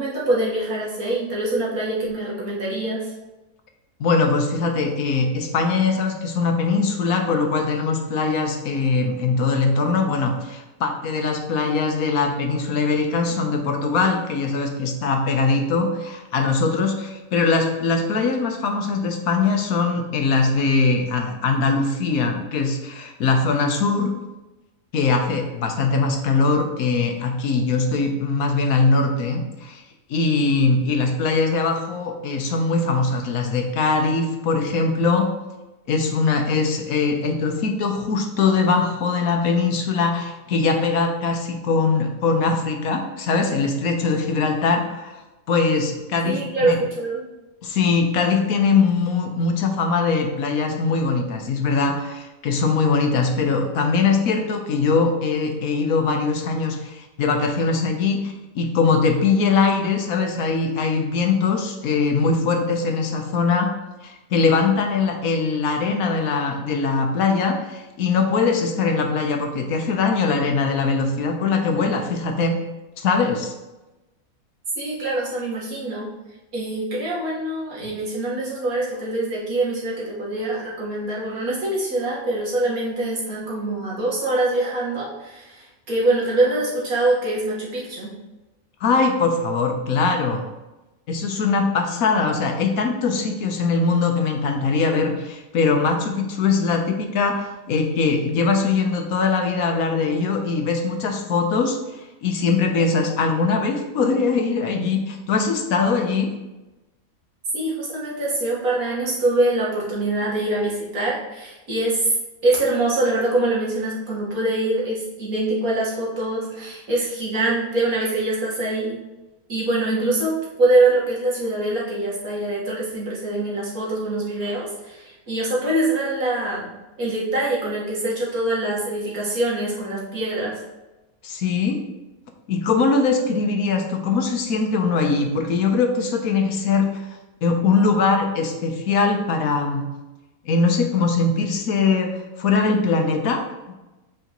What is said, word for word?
Momento poder viajar hacia ahí, tal vez una playa que me recomendarías. Bueno, pues fíjate, eh, España ya sabes que es una península, con lo cual tenemos playas eh, en todo el entorno. Bueno, parte de las playas de la península ibérica son de Portugal, que ya sabes que está pegadito a nosotros, pero las, las playas más famosas de España son en las de A- Andalucía, que es la zona sur, que hace bastante más calor que aquí. Yo estoy más bien al norte. Y, y las playas de abajo eh, son muy famosas. Las de Cádiz, por ejemplo, es, una, es eh, el trocito justo debajo de la península que ya pega casi con, con África, ¿sabes? El estrecho de Gibraltar. Pues Cádiz Sí, claro, he tiene, escuchado. sí, Cádiz tiene mu- mucha fama de playas muy bonitas. Y es verdad que son muy bonitas, pero también es cierto que yo he, he ido varios años de vacaciones allí y como te pille el aire, ¿sabes? Hay, hay vientos eh, muy fuertes en esa zona que levantan el- el- la arena de la, de la playa y no puedes estar en la playa porque te hace daño la arena de la velocidad con la que vuela, fíjate, ¿sabes? Sí, claro, o sea, me imagino. Eh, creo, bueno, eh, mencionando esos lugares que tal vez de aquí de mi ciudad que te podría recomendar, bueno, no está en mi ciudad, pero solamente está como a dos horas viajando, que bueno, tal vez lo has escuchado que es Machu Picchu. Ay, por favor, claro. Eso es una pasada. O sea, hay tantos sitios en el mundo que me encantaría ver, pero Machu Picchu es la típica eh, que llevas oyendo toda la vida hablar de ello y ves muchas fotos y siempre piensas, ¿alguna vez podría ir allí? ¿Tú has estado allí? Sí, justamente hace un par de años tuve la oportunidad de ir a visitar y es, es hermoso, la verdad, como lo mencionas, cuando pude ir es idéntico a las fotos, es gigante una vez que ya estás ahí. Y bueno, incluso pude ver lo que es la ciudadela que ya está ahí adentro, que siempre se ven en las fotos o en los videos. Y o sea, puedes ver la, el detalle con el que se ha hecho todas las edificaciones, con las piedras. Sí. ¿Y cómo lo describirías tú? ¿Cómo se siente uno allí? Porque yo creo que eso tiene que ser eh, un lugar especial para, eh, no sé, como sentirse fuera del planeta.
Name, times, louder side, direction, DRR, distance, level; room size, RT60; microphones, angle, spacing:
voice 1, 0.0-3.1 46.2-47.2 74.8-76.1 76.5-88.2 107.5-112.1 112.4-119.0 119.5-126.7 127.0-130.6, right 2 dB, 90° right, -5 dB, 2.2 m, -24 dB
voice 2, 4.0-24.1 24.9-29.8 30.1-35.3 35.9-45.2 45.5-46.8 47.6-63.7 64.0-72.6 73.0-73.5 88.8-90.4 91.1-101.8 102.2-106.3 131.2-131.8 132.5-137.0 137.4-139.9 140.4-143.5, left 4 dB, 75° left, 4 dB, 1.3 m, -21 dB
7.9 x 5.0 x 3.0 m, 1.0 s
omnidirectional pair, 1.5 m